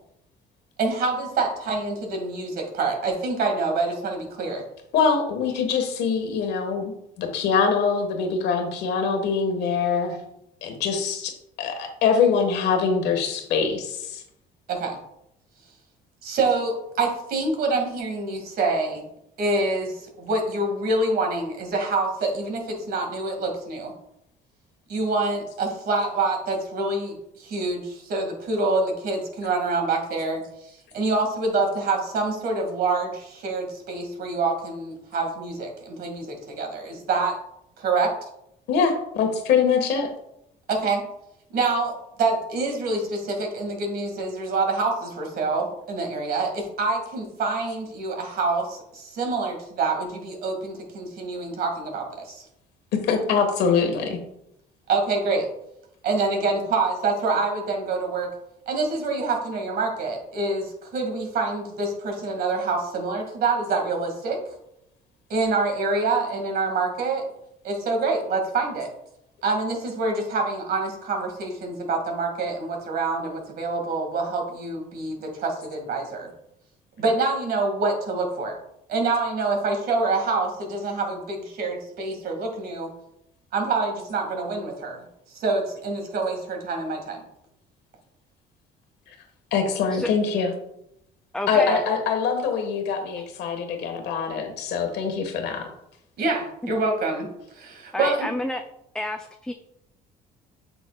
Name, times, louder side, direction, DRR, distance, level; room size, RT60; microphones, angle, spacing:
voice 1, 0.8-4.6 14.7-15.0 16.2-19.0 19.4-23.9 24.9-30.4 30.7-37.4 37.8-38.1 40.7-41.0 41.5-52.4 54.9-55.5 56.0-58.3 58.7-64.4 65.3-67.2 67.6-68.9 69.4-76.3 77.0-78.5 78.9-82.9 83.5-85.0 85.3-87.2 91.5-91.9 96.2-97.3 97.5-98.3, right 3 dB, 65° right, 2 dB, 1.9 m, -26 dB
voice 2, 4.9-6.9 7.2-10.2 10.6-11.3 11.6-14.2 38.7-40.1 52.9-54.2 89.1-89.2 89.5-90.5 91.5-95.7, left 5 dB, 80° left, 4 dB, 1.4 m, -23 dB
voice 3, 91.3-91.8 93.2-93.3 96.6-96.7 97.9-98.6 98.9-99.5, left 1 dB, 5° left, 5 dB, 0.4 m, -30 dB
8.0 x 6.1 x 2.3 m, 0.78 s
cardioid pair, 110°, 17 cm